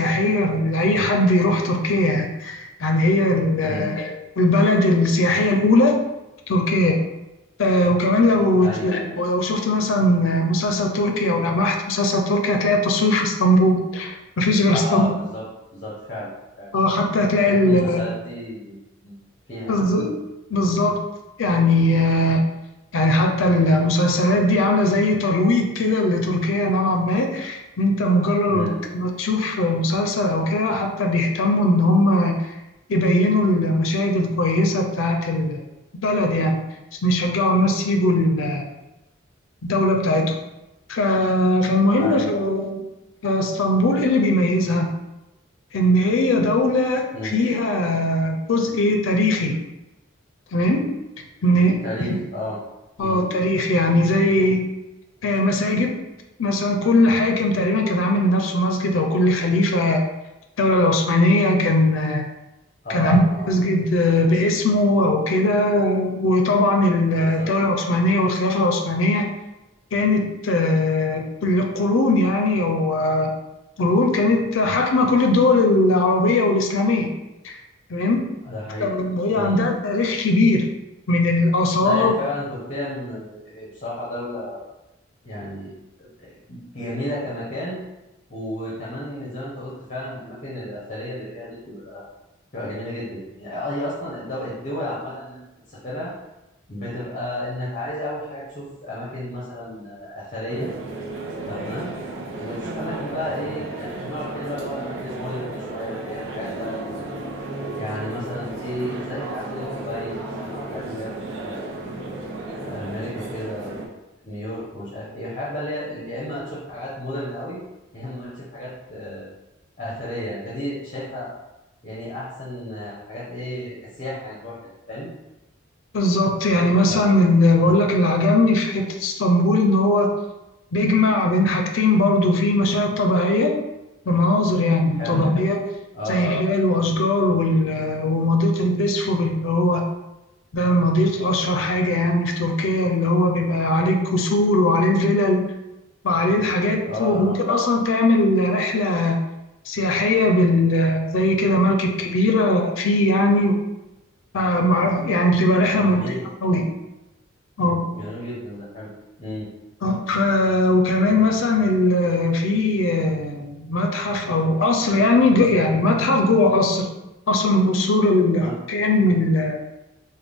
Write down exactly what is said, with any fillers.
سياحية لأي حد يروح تركيا، يعني هي البلد السياحية الأولى تركيا. آه وكمان لو لو شفت مثلا مسلسل تركي أو لمحت مسلسل تركي هتلاقي التصوير في اسطنبول، مفيش غير اسطنبول. اه بالظبط بالظبط فعلا فعلا. اه حتى هتلاقي ال- المسلسلات دي فيها بز- اسطنبول. بالظبط يعني آه، يعني حتى المسلسلات دي عاملة زي ترويج كده لتركيا نوعا ما. إن انت مجرد ما تشوف مسلسل او كده حتى بيهتموا ان هم يبينوا المشاهد الكويسة بتاعت البلد، يعني عشان يشجعوا الناس يجوا الدولة بتاعتهم. ف- فالمهم في ايوه. في اسطنبول إيه اللي بيميزها؟ إن هي دولة مم. فيها جزء إيه تاريخي. تمام. إن تاريخ اه. اه مم. تاريخ يعني زي آه، مساجد مثلا. كل حاكم تقريبا كان عامل لنفسه مسجد، او كل خليفه الدوله العثمانيه كان آه، كان عامل اه اه. مسجد آه، باسمه او كده. وطبعا الدوله بالظبط. العثمانيه والخلافه العثمانيه كانت آه، بالقرون يعني، او آه، قرون كانت حاكمه كل الدول العربيه والاسلاميه. تمام. ده حقيقي. هي عندها مم. تاريخ كبير من لا هي الاثار. فعلا تركيا م- بصراحة دولة يعني جميلة كمكان، وكمان زي ما انت قلت فعلا الأماكن الأثرية اللي فيها دي بتبقى بتبقى جميلة جدا. يعني هي أصلا الدول, الدول عامة اللي أنت بتسافرها بتبقى إنك عايز أول حاجة تشوف أماكن مثلا أثرية. تمام. وتشوف أماكن بقى إيه، يعني نوع كده اللي هو أماكن مودرن شوية فيها حاجات بقى جديدة. يعني مثلا زي زي عارف زي دبي مثلا، والحاجات اللي هي في في أمريكا كده، في نيويورك ومش عارف إيه. حاجات بقى اللي هي يا إما تشوف حاجات مودرن قوي، يا إما تشوف حاجات آه، أثرية. يعني فدي شايفها يعني أحسن آه، حاجات إيه كسياحة، يعني تروح هناك فاهم؟ بالظبط. يعني مثلا اللي بقول لك اللي عجبني في حتة اسطنبول إن هو بيجمع بين حاجتين برضو، في مشاهد طبيعية ومناظر يعني حلو. طبيعية زي آه. جبال وأشجار وال- ومضيق البيسفور اللي هو ده المضيق أشهر حاجة يعني في تركيا، اللي هو بيبقى عليه الجسور وعليه الفلل وعليه آه. الحاجات. وممكن آه. أصلا تعمل رحلة سياحية بال زي كده مركب كبيرة فيه يعني. آه، مع- يعني بتبقى رحلة ممتعة جميل. أوي. اه. جميل جدا ده حلو. مم. آه، ف... وكمان مثلا ال... في آه، متحف أو قصر يعني جو... يعني متحف جوه قصر، قصر من قصور آه. الحكام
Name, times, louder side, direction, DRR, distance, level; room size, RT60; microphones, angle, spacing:
voice 1, 0.0-6.0 6.5-7.0 7.6-15.2 16.7-18.1 19.7-20.1 20.5-21.0 21.4-22.4 22.9-32.4 32.9-35.6 36.0-36.6 37.0-38.6 39.6-40.4 40.9-42.8 43.2-44.9 45.7-47.0 47.3-49.5 50.5-50.9 51.4-52.2 53.0-54.6 55.2-55.9 56.4-60.0 60.6-62.2 62.9-69.3 69.9-73.3 73.8-77.1 77.4-77.6 77.9-78.2 78.8-80.6 81.1-82.2 125.9-130.1 130.7-133.5 134.1-135.6 136.1-139.8 140.5-145.5 146.0-149.2 149.7-153.6 154.3-156.0 156.4-156.7 157.6-157.8 159.8-166.9 167.3-169.6, left 1 dB, 90° left, 3 dB, 0.5 m, -19 dB
voice 2, 3.6-3.9 8.6-9.1 14.7-15.4 15.7-16.3 16.6-16.7 17.5-19.2 19.5-19.9 28.5-28.8 42.0-42.5 47.1-47.3 51.8-52.6 53.0-53.2 62.8-63.5 67.1-67.5 78.4-79.0 79.3-79.6 81.8-84.6 85.2-85.7 86.0-87.8 88.3-92.1 92.5-95.4 95.7-96.1 96.7-100.7 101.5-101.9 102.4-107.0 107.7-111.1 111.4-111.8 112.6-113.8 114.2-117.6 117.9-119.3 119.8-121.3 121.8-125.1 126.9-127.1 127.6-127.8 134.9-135.3 135.9-136.3 146.8-147.4 155.7-156.3 157.9-158.9 159.2-159.5 168.3-168.5, left 1 dB, 40° left, -7 dB, 0.8 m, -32 dB
sound 1, 100.5-113.9, right 2 dB, 80° right, 0.6 m, -33 dB
3.3 x 2.1 x 3.5 m, 0.97 s
head